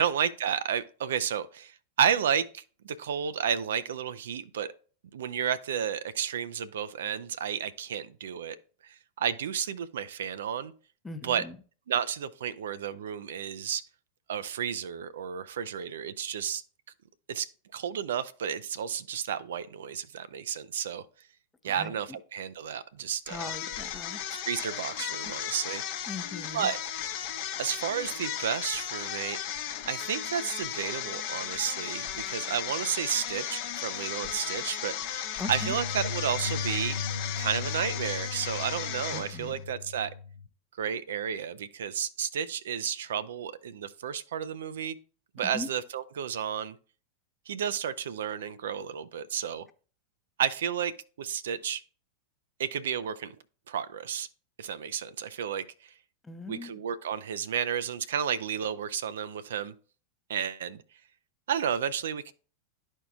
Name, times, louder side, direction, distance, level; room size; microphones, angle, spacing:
voice 1, 0.0-4.7 5.1-8.6 8.8-10.7 11.2-11.4 11.9-13.8 14.3-16.6 17.3-21.0 21.6-23.5 24.3-25.8 26.5-26.8 27.6-37.0 37.4-40.1 40.8-44.9 45.3-46.7 47.5-49.6 50.4-51.8 52.6-53.3 53.7-54.3 54.6-55.9 56.5-59.7 60.3-60.8 61.5-62.3, right 8 dB, 60° right, 0.4 m, -32 dB
voice 2, 11.0-11.6 21.6-21.9 23.3-24.2 25.0-25.1 26.1-26.7 35.4-35.7 39.1-39.6 45.4-45.7 56.2-56.8, left 3 dB, 10° left, 0.5 m, -40 dB
sound 1, 23.3-39.6, left 10 dB, 45° left, 0.8 m, -35 dB
sound 2, 35.5-40.5, left 5 dB, 80° left, 0.5 m, -36 dB
12.0 x 4.5 x 2.3 m
figure-of-eight pair, 90°, 0 cm